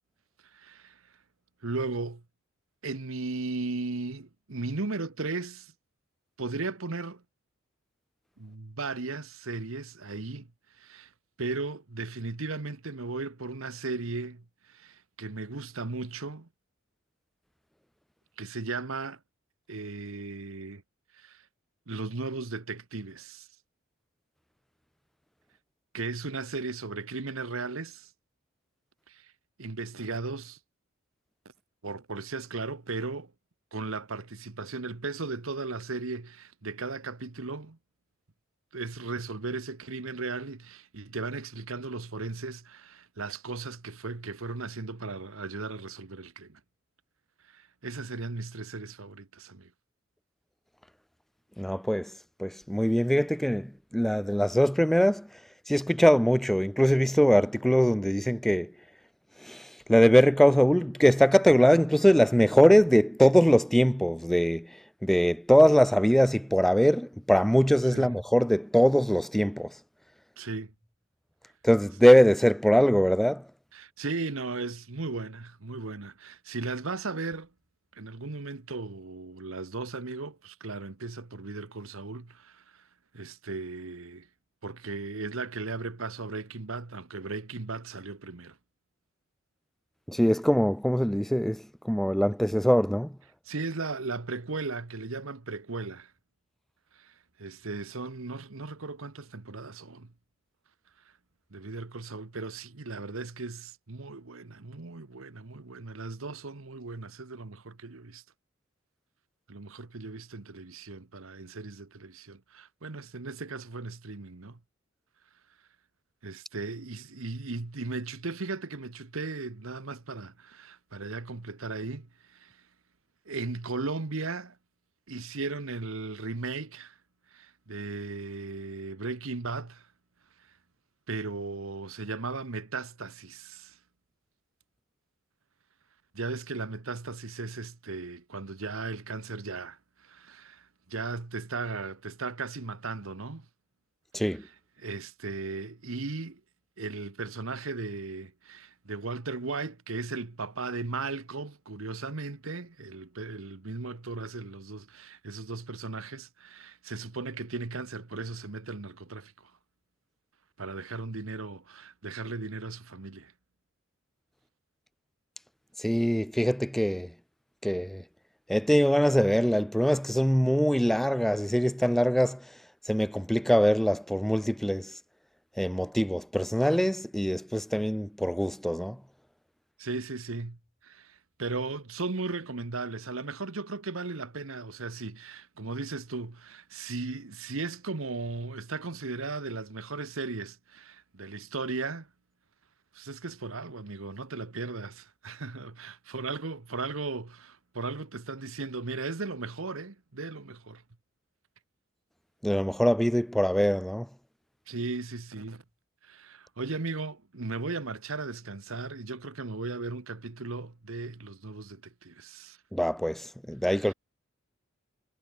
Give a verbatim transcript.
Luego, en mi, mi número tres, podría poner varias series ahí, pero definitivamente me voy a ir por una serie que me gusta mucho, que se llama eh, Los Nuevos Detectives, que es una serie sobre crímenes reales, investigados por policías, claro, pero con la participación, el peso de toda la serie, de cada capítulo, es resolver ese crimen real y, y te van explicando los forenses las cosas que fue, que fueron haciendo para ayudar a resolver el crimen. Esas serían mis tres series favoritas, amigo. No, pues, pues muy bien. Fíjate que la de las dos primeras sí he escuchado mucho. Incluso he visto artículos donde dicen que la de Better Call Saul, que está catalogada incluso de las mejores de todos los tiempos, de, de todas las habidas y por haber, para muchos es la mejor de todos los tiempos. Sí, Entonces debe de ser por algo, ¿verdad? sí, no, es muy buena, muy buena. Si las vas a ver en algún momento las dos, amigo, pues claro, empieza por Better Call Saul, este, porque es la que le abre paso a Breaking Bad, aunque Breaking Bad salió primero. Sí, es como, ¿cómo se le dice? Es como el antecesor, ¿no? Sí, es la, la precuela, que le llaman precuela. Este, son, no, no recuerdo cuántas temporadas son de Better Call Saul, pero sí, la verdad es que es muy buena, muy buena, muy buena. Las dos son muy buenas, es de lo mejor que yo he visto. De lo mejor que yo he visto en televisión, para, en series de televisión. Bueno, este, en este caso fue en streaming, ¿no? Este, y, y, y- y me chuté, fíjate que me chuté nada más para, para ya completar ahí. En Colombia hicieron el remake de Breaking Bad, pero se llamaba Metástasis. Ya ves que la metástasis es este cuando ya el cáncer ya, ya te está, te está casi matando, ¿no? Sí. Este, y el personaje de, de Walter White, que es el papá de Malcolm, curiosamente, el, pe- el mismo actor hace los dos, esos dos personajes, se supone que tiene cáncer, por eso se mete al narcotráfico, para dejar un dinero, dejarle dinero a su familia. Sí, fíjate que, que he tenido ganas de verla. El problema es que son muy largas y series tan largas se me complica verlas por múltiples eh, motivos personales y después también por gustos, ¿no? Sí, sí, sí. Pero son muy recomendables. A lo mejor yo creo que vale la pena, o sea, si, como dices tú, si, si es como está considerada de las mejores series de la historia, pues es que es por algo, amigo, no te la pierdas. Por algo, por algo, por algo te están diciendo, mira, es de lo mejor, ¿eh? De lo mejor. De lo mejor habido y por haber, ¿no? Sí, sí, sí. Oye, amigo, me voy a marchar a descansar y yo creo que me voy a ver un capítulo de Los Nuevos Detectives. Va, pues, de ahí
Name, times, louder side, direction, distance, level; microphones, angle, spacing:
voice 1, 0.5-1.0 1.6-2.2 2.8-5.7 6.4-7.2 8.4-10.5 10.8-11.1 11.4-16.5 18.4-19.2 19.7-20.8 21.2-21.4 21.9-23.5 25.9-28.1 29.1-29.3 29.6-30.6 31.8-33.3 33.7-37.8 38.7-46.6 47.5-49.7 67.9-68.1 70.4-70.7 73.7-77.5 77.9-82.8 83.1-84.3 84.6-88.6 93.5-96.1 97.0-100.1 101.5-108.2 109.5-114.6 116.2-122.6 123.3-124.6 125.1-126.9 127.3-129.9 131.1-133.8 136.1-143.4 144.8-146.4 146.8-159.5 160.6-163.3 179.8-192.1 192.9-200.8 204.7-205.6 206.0-212.6 213.8-213.9, right 3 dB, 75° right, 1.1 m, -36 dB
voice 2, 51.6-52.1 52.4-55.3 55.7-58.7 59.4-69.8 71.6-73.5 90.1-93.2 144.1-144.5 165.8-167.1 167.6-168.0 168.5-172.5 172.9-175.0 175.6-179.0 202.4-204.1 212.7-213.9, equal, ahead, 0.4 m, -22 dB
head